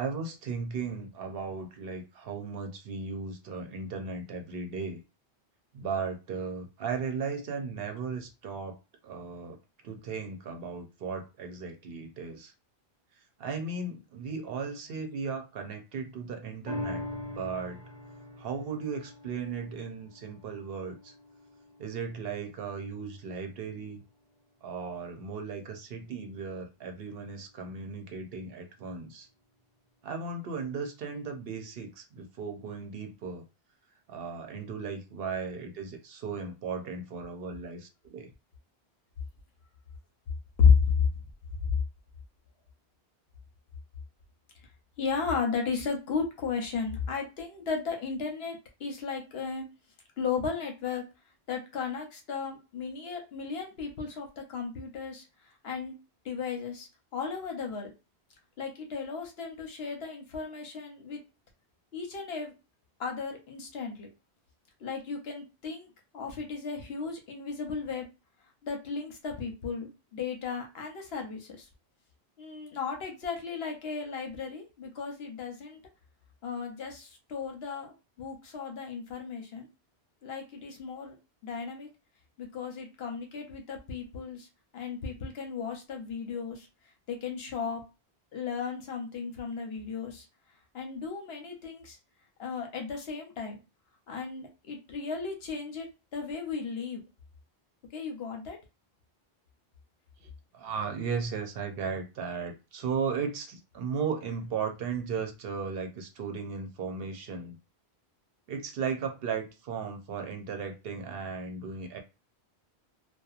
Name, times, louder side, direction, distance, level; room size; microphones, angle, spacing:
voice 1, 0.0-5.0 5.7-8.8 9.0-9.6 9.8-12.5 13.4-17.0 17.3-17.8 18.4-21.1 21.8-24.0 24.6-29.3 30.0-33.4 34.1-38.3 100.5-107.6 108.5-112.0, right 5 dB, 65° right, 0.8 m, -36 dB
sound 1, 16.7-23.3 23.8-23.9, left 2 dB, 45° left, 0.8 m, -43 dB
voice 2, 40.6-40.9 45.0-49.7 50.2-51.0 51.5-55.2 55.6-56.0 56.2-57.9 58.6-61.2 61.9-62.5 63.0-64.1 64.8-65.9 66.1-68.1 68.6-71.7 72.4-75.8 76.4-79.7 80.2-81.1 81.4-81.9 82.4-84.5 84.7-86.7 87.1-87.8 88.3-90.2 90.7-92.0 92.4-93.6 94.1-95.9 96.1-97.0 97.9-98.6, left 5 dB, 70° left, 1.0 m, -33 dB
2.8 x 2.2 x 2.4 m
omnidirectional pair, 1.1 m